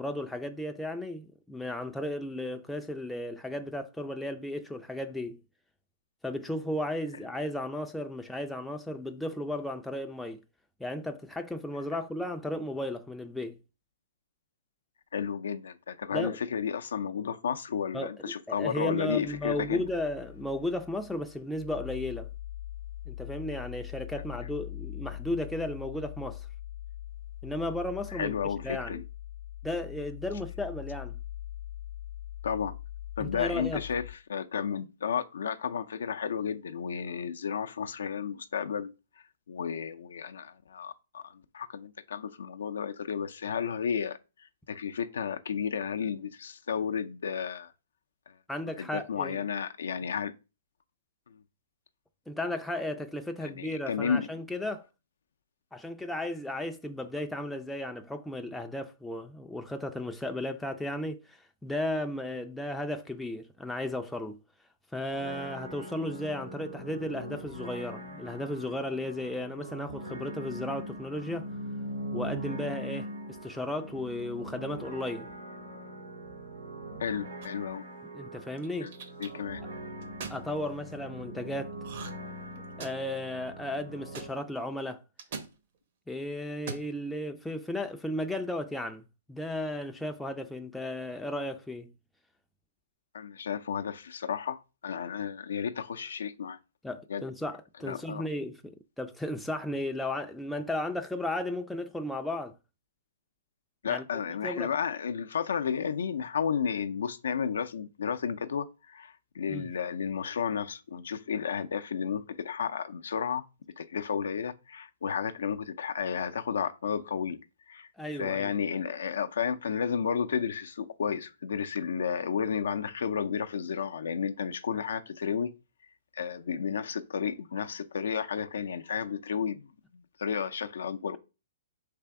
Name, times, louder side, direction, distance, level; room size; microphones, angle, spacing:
voice 1, 0.0-5.4 6.2-10.4 10.8-13.6 16.1-16.4 17.9-22.3 23.1-26.5 27.4-28.3 28.6-29.0 29.6-31.2 33.2-33.8 48.5-49.4 52.3-54.9 55.7-64.4 64.9-71.5 72.1-75.3 78.1-78.9 80.3-81.8 82.8-85.0 86.1-91.9 96.8-102.6 103.9-104.0 104.4-104.7 109.5-109.6 118.0-118.5, left 1 dB, 5° left, 0.4 m, -35 dB
voice 2, 15.1-19.9 28.1-29.0 32.4-32.7 33.2-38.9 39.5-47.7 48.3-48.4 48.8-50.3 51.3-51.4 53.4-54.3 77.0-77.8 78.8-78.9 79.2-79.6 80.0-80.1 93.1-96.6 97.1-97.2 97.8-98.2 103.8-113.5 113.8-117.4 117.7-125.5 126.1-131.2, left 7 dB, 75° left, 0.4 m, -32 dB
sound 1, 19.2-34.1, left 13 dB, 60° left, 0.8 m, -42 dB
sound 2, 65.1-84.3, right 1 dB, 90° right, 1.6 m, -41 dB
sound 3, 77.4-77.8 78.6-79.3 80.0-80.4 81.8-82.3 82.6-83.2 84.1-84.3 85.2-85.5 86.5-86.9, right 5 dB, 55° right, 0.8 m, -40 dB
3.4 x 3.3 x 4.6 m
hypercardioid pair, 135°, 0 cm